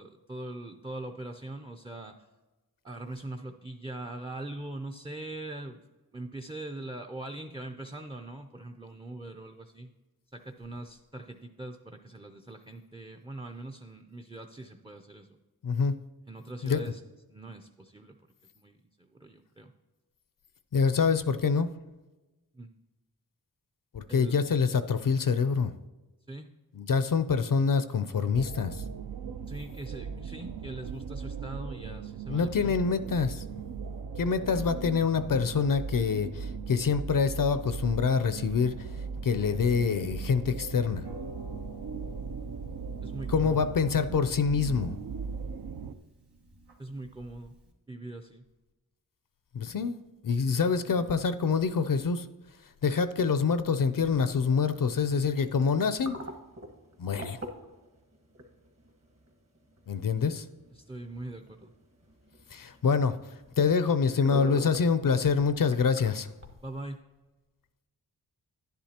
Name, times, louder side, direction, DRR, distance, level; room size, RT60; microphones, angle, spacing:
voice 1, 0.0-2.3 2.8-5.8 6.1-9.9 10.3-15.4 16.3-17.0 17.3-18.1 18.6-19.7 22.5-22.7 24.1-24.4 26.3-26.5 29.5-32.8 43.0-43.7 46.8-47.6 47.9-48.4 60.7-61.7 66.6-67.1, right 2 dB, 15° right, 3 dB, 0.5 m, -42 dB
voice 2, 15.6-16.0 16.6-16.8 20.7-21.7 23.9-25.7 26.8-28.8 32.3-33.4 34.2-38.7 39.2-41.0 43.3-45.0 49.5-50.0 50.2-52.3 52.8-56.2 57.0-57.4 59.9-60.4 62.5-63.2 63.6-66.3, left 5 dB, 55° left, 11 dB, 0.5 m, -26 dB
sound 1, 28.3-45.9, right 5 dB, 65° right, 0.5 m, -38 dB
Harp, 41.0-47.7, equal, 85° right, 1.5 m, -50 dB
sound 2, 54.2-66.7, equal, 40° right, 1.4 m, -47 dB
10.5 x 10.5 x 2.9 m, 1.1 s
wide cardioid pair, 65°, 39 cm